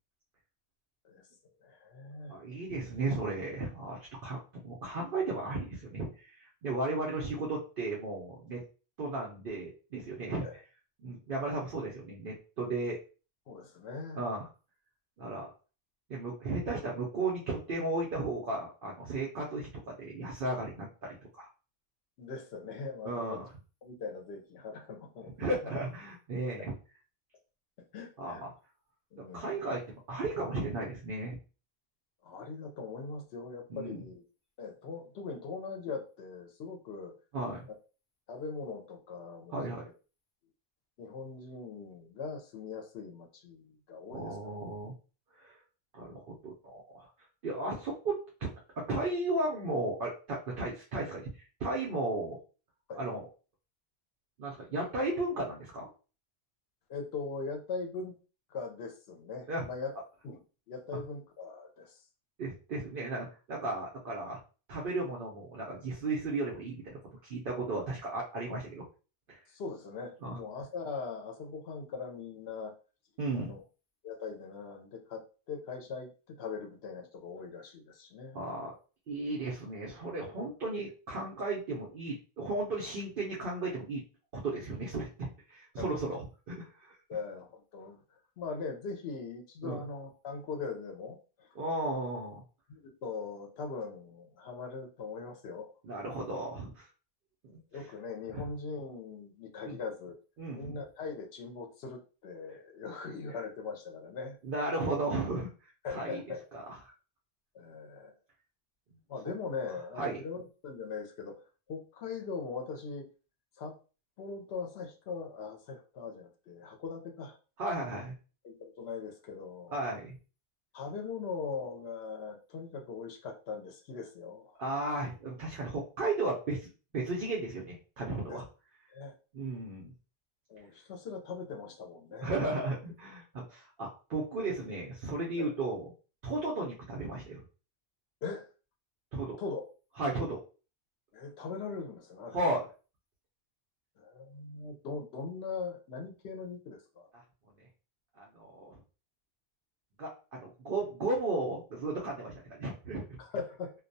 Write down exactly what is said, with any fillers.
あ、いいですね、それ。あ、ちょっとか、もう考えてもありですよね。で、我々の仕事ってもうネットなんで、ですよね。ええ、うん、山田さんもそうですよね。ネットで、そうですね。あ、なら、で、む下手したら向こうに拠点を置いた方が、あの、生活費とかで安上がりになったりとか。ですね。またこっちうん。みたいな税金払うの。ねえ。ああ、うん、海外ってもありかもしれないですね。ありだと思いますよ。やっぱり、うん。ね、と、特に東南アジアってすごくはい。食べ物とかもはいはい。そうで、日本人が住みやすい街が多いですから。おー、なるほどな。で、あそこ、た台湾も、あ、たタイ、タイですかね。タイも、はい。あの、なんですか、屋台文化なんですか？えっと、屋台文化ですね。いや、まあ、や、あ、うん、屋台あ、文化です。でですね。な、なんか、だから、食べるものも、なんか自炊するよりもいいみたいなことを聞いたことは確かあ、ありましたけど。そうですね。あ、もう朝、朝ごはんからみんな、うん。あの、屋台で並んで買って会社行って食べるみたいな人が多いらしいですしね。あ、いいですね。それ、本当に考えてもいい、本当に真剣に考えてもいいことですよね、それって。そろそろ。えー、本当。まあね、ぜひ一うん。度あの観光ででもおー、見ると多分ハマると思いますよ。なるほど。よくね、日本人にうん。限らず、うん。みんなタイで沈没するってよく言われてましたからね。なるほど。タイですか。えーまあでもね、あの、いはい。ろいろあったんじゃないですけど、北海道も私、札幌と旭川、あ、旭川じゃなくて、函館か、はいはいはい。行ったことないですけど、はい。食べ物がとにかく美味しかったんで好きですよ。ああ、確かに北海道は別、別次元ですよね、食べ物ですは。ね。うん。もうひたすら食べてましたもんね。あ、あ、僕ですね、それで言うと、トドの肉食べましたよ。え、トド。トド、はい、トド。え、食べられるんですよね、あれ。はい。えーど、どんな、何系の肉ですか？あ、もうね、あのが、あの、ゴ、ゴムをずっと噛んでましたね。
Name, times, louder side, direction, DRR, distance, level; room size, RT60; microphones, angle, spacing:
voice 1, 1.6-2.3 10.4-10.5 13.5-14.2 22.2-23.4 23.8-25.7 27.9-28.4 29.1-29.6 32.2-34.2 34.6-37.1 38.3-39.8 41.0-44.9 52.9-53.0 56.9-58.2 58.5-59.9 60.2-60.4 60.7-62.0 69.5-72.7 73.4-73.6 74.0-78.4 85.8-85.9 87.1-88.0 88.4-91.5 92.7-95.7 97.7-100.2 100.5-104.4 105.8-106.5 107.5-108.1 109.1-111.4 111.7-113.1 113.6-113.7 114.2-117.4 118.4-119.8 120.7-124.6 128.3-128.4 128.9-129.1 130.5-132.3 135.4-135.5 138.2-138.5 139.4-139.6 141.1-142.4 144.0-147.1 153.2-153.7, left 4 dB, 75° left, 4 dB, 0.8 m, -41 dB
voice 2, 2.3-8.6 9.0-10.4 11.0-13.0 14.1-14.5 15.2-15.5 16.1-21.5 23.0-23.5 25.4-26.7 28.2-28.5 29.3-29.8 30.1-31.4 33.7-34.0 37.3-37.7 39.5-39.9 44.1-45.0 45.4-45.6 45.9-47.1 47.4-48.2 48.8-52.4 52.9-53.2 54.4-55.9 59.5-59.7 60.9-61.0 62.4-64.4 64.7-68.9 69.3-69.4 70.2-70.4 73.2-73.5 78.3-78.7 79.1-84.0 84.3-86.9 89.6-89.8 91.6-92.4 95.8-96.9 97.4-97.8 98.3-98.4 99.7-99.8 100.4-100.8 104.4-105.5 105.9-106.2 106.5-106.9 110.0-110.2 117.6-118.2 119.7-120.2 124.6-128.4 129.3-129.9 132.2-135.9 136.2-137.4 139.1-139.4 140.0-140.4 142.3-142.6 147.1-147.2 148.2-148.8 150.0-153.2, right 2 dB, 65° right, -3 dB, 0.7 m, -35 dB
2.2 x 2.1 x 2.6 m, 0.35 s
omnidirectional pair, 1.1 m